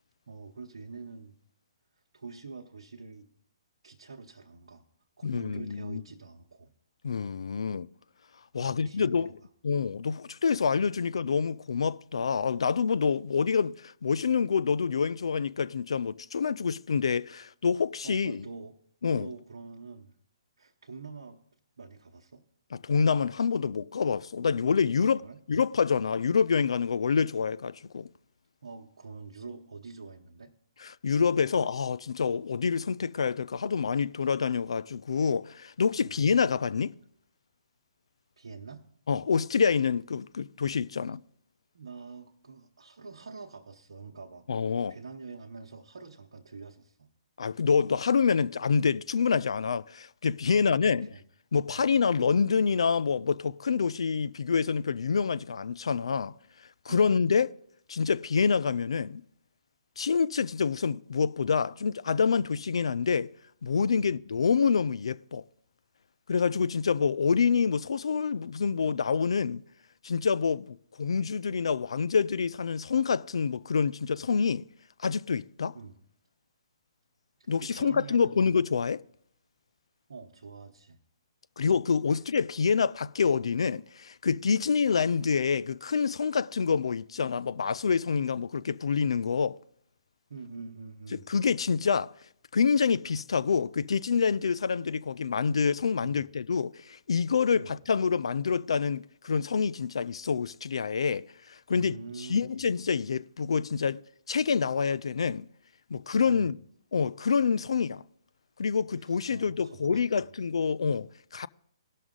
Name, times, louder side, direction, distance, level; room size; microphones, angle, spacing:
voice 1, 0.3-1.4 2.1-3.3 3.8-4.8 5.2-6.7 8.5-9.3 18.0-18.8 19.1-20.1 20.6-21.4 21.8-22.4 25.0-25.4 28.6-30.5 36.0-36.2 38.4-38.9 41.7-44.5 44.9-47.1 50.5-51.2 51.7-51.9 56.9-57.1 63.9-64.1 75.7-76.0 77.4-78.6 80.1-81.0 82.1-82.2 90.3-91.3 96.0-96.3 97.5-97.7 101.7-102.7 106.3-106.5 109.0-110.3, right 4 dB, 75° right, 0.9 m, -45 dB
voice 2, 5.2-6.0 7.0-7.9 8.5-9.4 9.6-18.4 19.0-19.3 22.7-28.1 30.8-36.9 39.1-41.2 44.5-45.0 47.4-51.1 51.5-56.3 56.9-57.5 57.9-59.2 60.0-63.3 63.6-65.4 66.3-69.6 70.0-74.6 75.0-75.8 77.5-79.0 81.6-89.6 91.3-92.1 92.5-104.0 104.3-105.5 105.9-106.6 106.9-108.0 108.6-111.5, left 6 dB, 70° left, 0.3 m, -27 dB
18.0 x 6.1 x 3.7 m
figure-of-eight pair, 130°, 3 cm